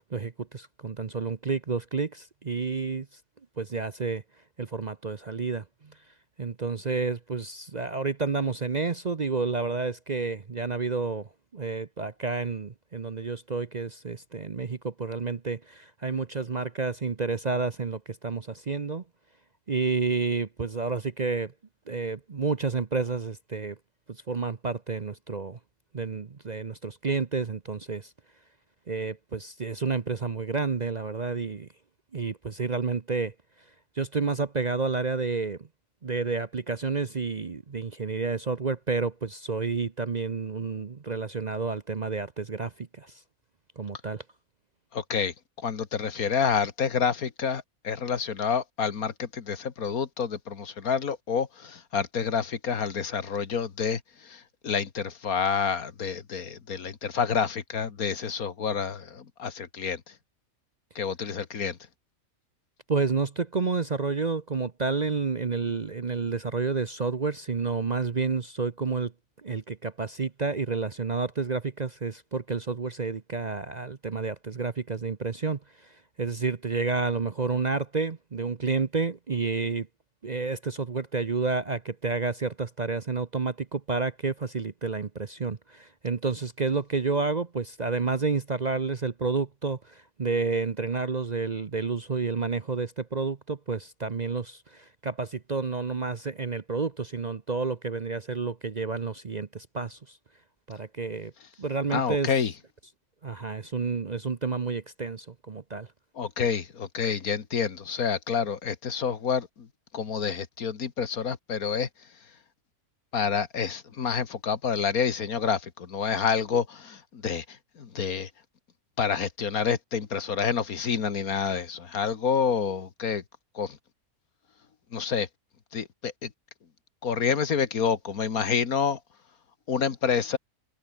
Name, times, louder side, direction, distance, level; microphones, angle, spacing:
voice 1, 0.1-3.1 3.6-4.2 4.6-5.6 6.4-19.0 19.7-21.5 21.9-23.8 24.1-25.6 25.9-28.1 28.9-31.7 32.1-33.3 34.0-35.7 36.0-43.2 43.8-44.2 62.9-69.1 69.4-79.9 80.2-100.2 100.7-101.3 101.6-102.3 103.2-105.9, right 4 dB, 35° right, 0.8 m, -30 dB
voice 2, 44.9-60.1 61.0-61.8 101.9-102.5 106.2-109.7 109.9-111.9 113.1-118.3 119.0-123.2 123.6-123.8 124.9-125.3 125.7-126.3 127.0-129.0 129.7-130.4, left 6 dB, 75° left, 2.1 m, -28 dB
omnidirectional pair, 1.5 m